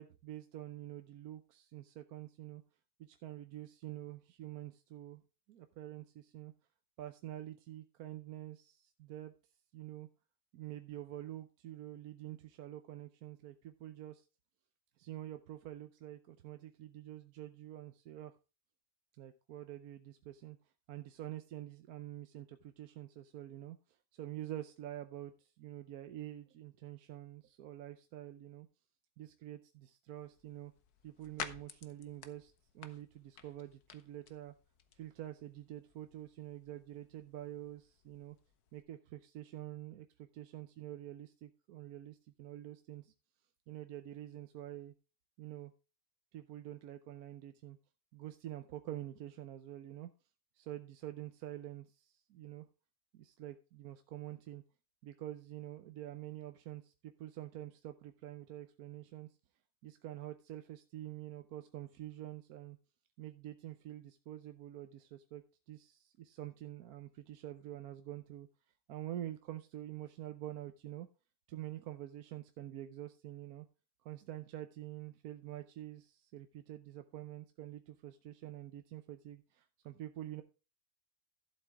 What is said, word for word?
based on you know the looks in seconds, you know, which can reduce you know humans to appearances. You know, personality, kindness, depth, you know, may be overlooked. You know, leading to shallow connections. Like people just seeing what your profile looks like, automatically they just judge you and say, oh, like why would I be with this person? And dishonesty and dis- um, misinterpretations as well. You know, some users lie about you know their age, intentions, or lifestyle. You know, this creates distrust. You know, people may emotionally invest only to discover the truth later. Filters, edited photos, you know, exaggerated bios, you know, make expectation expectations, you know, realistic, unrealistic, and all those things. You know, they're the reasons why you know people don't like online dating. Ghosting and poor communication as well, you know. So the sudden silence, you know, it's like the most common thing, because you know there are many options. People sometimes stop replying without explanations. This can hurt self-esteem, you know, cause confusions and make dating feel disposable or disrespect. This is something I'm pretty sure everyone has gone through. And when it comes to emotional burnout, you know, too many conversations can be exhausting, you know. Constant chatting, failed matches, repeated disappointments can lead to frustration and dating fatigue. Some people, you know,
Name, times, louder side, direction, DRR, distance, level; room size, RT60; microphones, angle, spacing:
voice 1, 0.0-2.6 3.0-5.2 5.5-6.5 7.0-9.3 9.7-10.1 10.5-14.2 15.0-18.3 19.2-20.6 20.9-23.8 24.1-28.7 29.2-30.7 31.0-34.5 34.9-38.4 38.7-43.1 43.7-44.9 45.4-45.7 46.3-47.8 48.1-50.1 50.6-52.7 53.1-54.6 55.0-59.3 59.8-62.8 63.2-68.5 68.9-71.1 71.5-73.7 74.0-80.4, right 13 dB, 75° right, 8 dB, 1.2 m, -47 dB
sound 1, 30.2-38.8, left 8 dB, 90° left, 1.5 m, -52 dB
12.0 x 7.7 x 3.4 m, 0.30 s
omnidirectional pair, 1.6 m